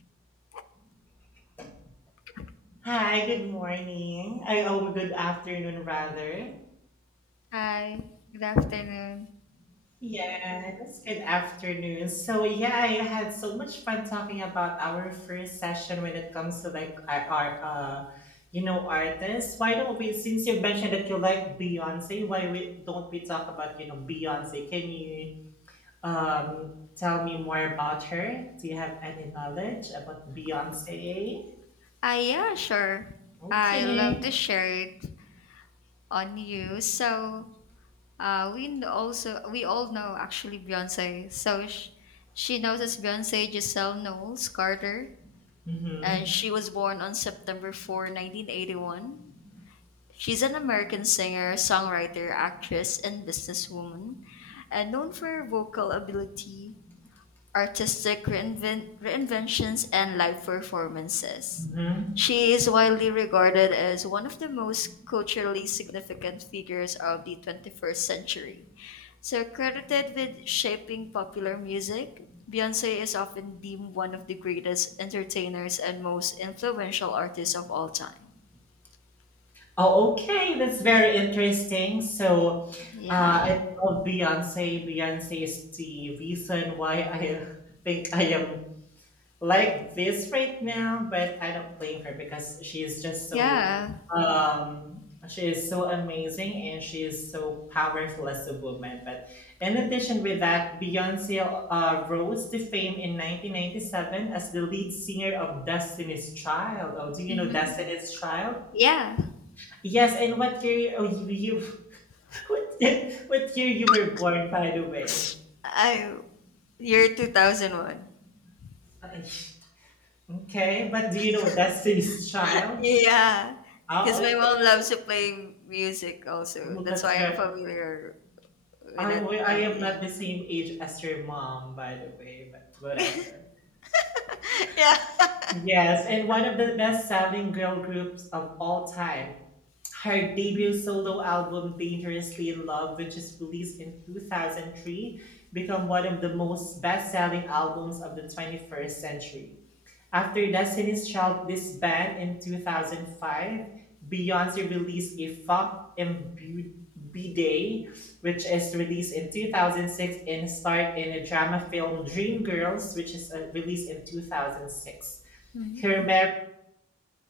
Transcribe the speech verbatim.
Hi, good morning. I oh, good afternoon rather. Hi, good afternoon. Yes, good afternoon. So yeah, I had so much fun talking about our first session when it comes to like our, our uh you know artists. Why don't we, since you mentioned that you like Beyonce, why we don't we talk about, you know, Beyonce? Can you um tell me more about her? Do you have any knowledge about Beyonce? Ah, yeah, sure. I love Okay. to share it on you. So, uh, we kn- also we all know actually Beyonce. So sh- she knows as Beyonce Giselle Knowles Carter, and Mm-hmm. she was born on September fourth, nineteen eighty-one. She's an American singer, songwriter, actress, and businesswoman, and known for her vocal ability, artistic reinven- reinventions, and live performances. Mm-hmm. She is widely regarded as one of the most culturally significant figures of the twenty-first century. So, credited with shaping popular music, Beyonce is often deemed one of the greatest entertainers and most influential artists of all time. Oh, okay. That's very interesting. So, uh, Yeah. I love Beyonce. Beyonce is the reason why I think I am like this right now, but I don't blame her because she is just so, Yeah. um, she is so amazing and she is so powerful as a woman. But in addition with that, Beyonce uh, rose to fame in nineteen ninety-seven as the lead singer of Destiny's Child. Oh, do you know Mm-hmm. Destiny's Child? Yeah. Yes, and what year oh you, you what year, what year you were born, by the way? I year two thousand one. Ay, okay, but do you know Destiny's Child? Yeah, because Oh, my okay. mom loves to play music also. Oh, That's that's why I'm very. familiar with I, it. well, I Uh, am not yeah. the same age as your mom, by the way, but whatever. Yeah. Yes, and one of the best-selling girl groups of all time. Her debut solo album, Dangerously in Love, which is released in two thousand three, became one of the most best-selling albums of the twenty-first century. After Destiny's Child disbanded in two thousand five, Beyonce released a folk imbued B-Day, which is released in two thousand six and starred in a drama film Dreamgirls, which is uh, released in two thousand six. Her, Mhm.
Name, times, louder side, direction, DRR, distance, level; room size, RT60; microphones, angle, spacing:
voice 1, 2.8-6.5 10.0-18.0 18.5-23.0 23.3-25.3 26.0-26.7 27.0-31.4 33.4-34.2 45.7-46.2 61.6-62.1 79.8-87.5 87.8-88.6 89.4-93.6 94.1-108.5 109.8-111.7 112.3-115.3 119.0-119.5 120.3-122.9 123.9-124.8 126.6-127.4 129.0-132.4 132.8-133.4 134.7-134.9 135.5-138.0 138.3-139.3 139.9-145.1 145.5-149.5 150.1-153.6 154.0-155.7 156.0-156.6 157.0-164.7 165.8-166.3, left 1 dB, 10° left, -2 dB, 1.4 m, -29 dB
voice 2, 7.5-8.0 8.3-9.3 32.0-33.1 33.5-34.9 36.1-37.5 38.2-41.9 42.4-45.1 46.0-49.3 50.2-56.7 57.5-61.6 62.2-72.1 72.5-78.1 82.9-83.5 93.3-94.0 107.3-107.7 108.7-109.3 112.3-112.4 113.9-114.0 115.0-115.3 115.6-116.2 116.8-118.1 121.4-121.6 122.4-123.8 124.0-128.1 128.8-130.0 132.9-133.3 133.8-135.5 140.6-140.7 165.5-165.8, left 8 dB, 75° left, 13 dB, 0.3 m, -27 dB
11.5 x 4.8 x 2.7 m, 0.75 s
head